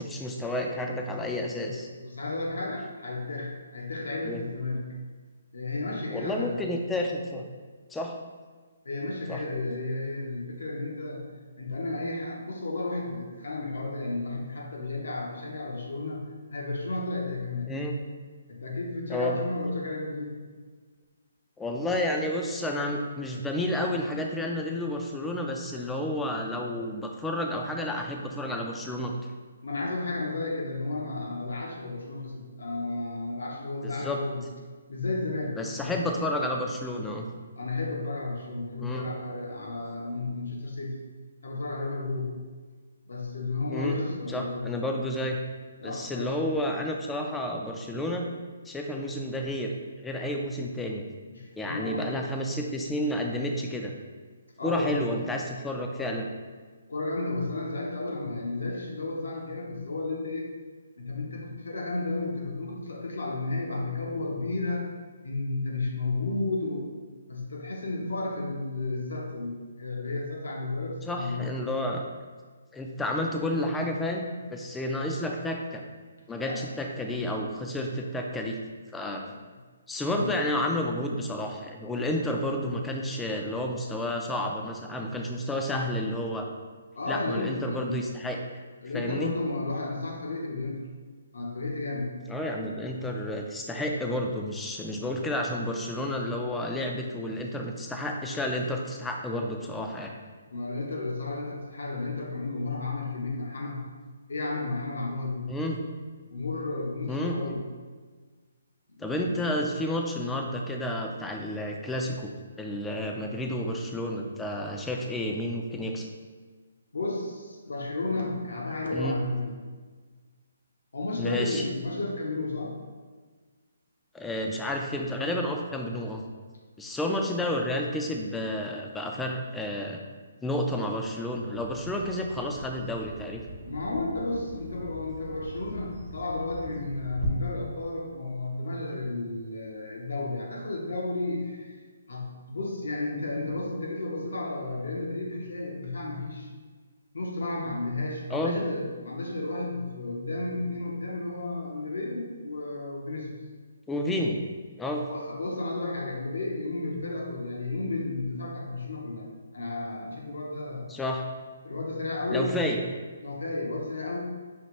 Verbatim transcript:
مفيش مستواك هاخدك على اي اساس؟ بس عايز اقول لك حاجه، هيتاخد هيتاخد لعيب من إيه؟ الزمالك. هي ماشيه والله كده. ممكن يتاخد ف... صح. هي ماشيه كده. صح. هي هي هي الفكره ان انت، انت انا اي حق. بص والله الواحد اتخانق من الحوار ده، يعني الواحد حتى بيشجع بيشجع برشلونه. هي برشلونه طلعت زي كمان. امم. انت اكيد بتشجع برشلونه اه. ولا بتشجع ريال مدريد؟ والله يعني بص انا مش بميل قوي لحاجات ريال مدريد وبرشلونة، بس اللي هو لو بتفرج او حاجة لا احب اتفرج على برشلونة اكتر. ما انا عايز اقول حاجه، انا زي كده، ان هو انا ما, ما بزعلش لو برشلونه خسرت. انا ما ما بزعلش لو زعل بالظبط. برشلونه. مش زي الزمالك. بس احب اتفرج على برشلونة اه. انا احب اتفرج على برشلونه، احب اتفرج امم. على على مانشستر سيتي، احب اتفرج على ليفربول. بس ان هم امم. يخسروا صح ما. انا برضو زي. لا بس اللي بس. هو انا بصراحة برشلونة شايفها الموسم ده غير غير اي موسم تاني. يعني بقى لها اه. خمس ست سنين ما قدمتش كده. كرة اه حلوة انت عايز تتفرج فعلا. كوره جامده. بس انا زعلت قوي لما، يعني ما زعلتش اللي هو الزعل الجامد، بس هو اللي انت ايه، انت انت كنت فرقه جامده قوي، انت كنت ممكن تطلع تطلع للنهائي بعد كبوه كبيره، انت مش موجود و... بس انت تحس ان الفقر في الذات، اللي هي الذات عند المدرب الذات عند صح اللعيبه. اللي هو انت عملت كل حاجة فاهم، بس ناقص لك تكة. ما جاتش التكة دي او خسرت التكة دي ف. بس برضه يعني عملوا مجهود بصراحة يعني، والانتر برضه ما كانش اللي هو مستواه صعب مثلا، ما كانش مستواه سهل اللي هو. اه لا ما الانتر الانتر برضه يستحق. الانتر برضه، فاهمني. ما الواحد انا صراحه اتفاجئت بالانتر. انا اتفاجئت جامد. اه يعني الانتر تستحق برضه، مش مش بقول كده عشان برشلونة اللي هو لعبت والانتر ما تستحقش، لا الانتر تستحق برضه بصراحة يعني. ما الانتر الصراحه، الانتر تستحق. الانتر كمان جمهورها عمل كميه ملحمه. ايه يا عم الملحمه اللي عملوها دي؟ امم. جمهور جمهور حلو امم. قوي. طب انت في ماتش النهارده كده بتاع الكلاسيكو، مدريد وبرشلونة، انت شايف ايه مين ممكن يكسب؟ بص برشلونه كعبها عالي قوي على امم. مدريد. هو الماتش ده فين؟ ماشي. الماتش ده في الكامب نو صح؟ اه مش عارف فين غالبا اه في كامب نو اه. بس هو الماتش ده لو الريال كسب اه بقى فرق اه نقطة مع برشلونة، لو برشلونة كسب خلاص خد الدوري تقريبا. ما هو انت بص، انت ب... انت برشلونه طالع دلوقتي من من دوري الابطال، وما قدامهاش غير ال- الدوري. هتاخد الدوري. هتبص يعني، انت انت بص، انت جيت لو بصيت على ريال مدريد هتلاقي الدفاع ما فيش، نص ملعب ما عندهاش ما عندهاش اه. غير ما عندهاش غير واحد في قدام، اتنين قدام، اللي هو مبابي و- وفينيسيوس. وفيني. اه. بص انا عايز اقول لك حاجه، مبابي يقوم بالفرقه كل، يعني يقوم بالدفاع بتاع برشلونه كلها. انا انا شايف الواد ده، صح. الواد ده سريع لو قوي. فايق. لو فايق الواد سريع قوي.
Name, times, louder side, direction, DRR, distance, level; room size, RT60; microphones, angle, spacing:
voice 1, 0.0-1.9 4.2-4.4 6.1-7.4 7.9-8.2 9.3-9.4 17.7-18.0 19.1-19.4 21.6-29.1 33.8-34.2 35.6-37.3 38.8-39.1 43.7-44.0 44.3-45.4 45.8-48.3 48.7-49.7 50.0-51.0 51.6-53.9 54.6-56.3 71.1-72.0 72.7-75.8 76.3-78.6 78.9-79.2 79.9-86.5 87.1-88.4 88.9-89.3 92.3-100.1 105.5-105.8 107.1-107.4 109.0-112.3 112.6-116.1 118.9-119.2 121.2-121.7 124.1-126.2 126.8-130.0 130.4-133.4 148.3-148.6 153.9-154.4 154.8-155.0 160.9-161.2 162.3-162.8, left 1 dB, 5° left, 2 dB, 0.4 m, -30 dB
voice 2, 2.0-4.8 5.5-6.6 8.8-11.2 11.6-16.2 16.5-17.7 18.5-20.3 29.6-34.4 34.9-36.0 37.6-40.9 41.4-42.4 43.1-44.7 45.8-46.3 51.3-52.1 54.6-55.0 56.9-60.5 61.0-64.9 65.2-66.9 67.3-71.5 76.4-76.6 79.1-79.3 80.1-80.3 87.0-88.0 88.8-90.9 91.3-92.2 100.5-103.8 104.3-105.5 106.2-107.6 109.0-109.5 116.9-119.6 120.9-122.7 133.6-141.8 142.1-146.5 147.1-153.3 155.0-160.9 161.6-162.7 163.2-164.2, left 2 dB, 80° left, 0 dB, 0.9 m, -33 dB
Bird vocalization bird call bird song, 131.5-137.3, right 1 dB, 55° right, 0.7 m, -42 dB
5.5 x 2.4 x 3.1 m, 1.4 s
hypercardioid pair, 155°, 0 cm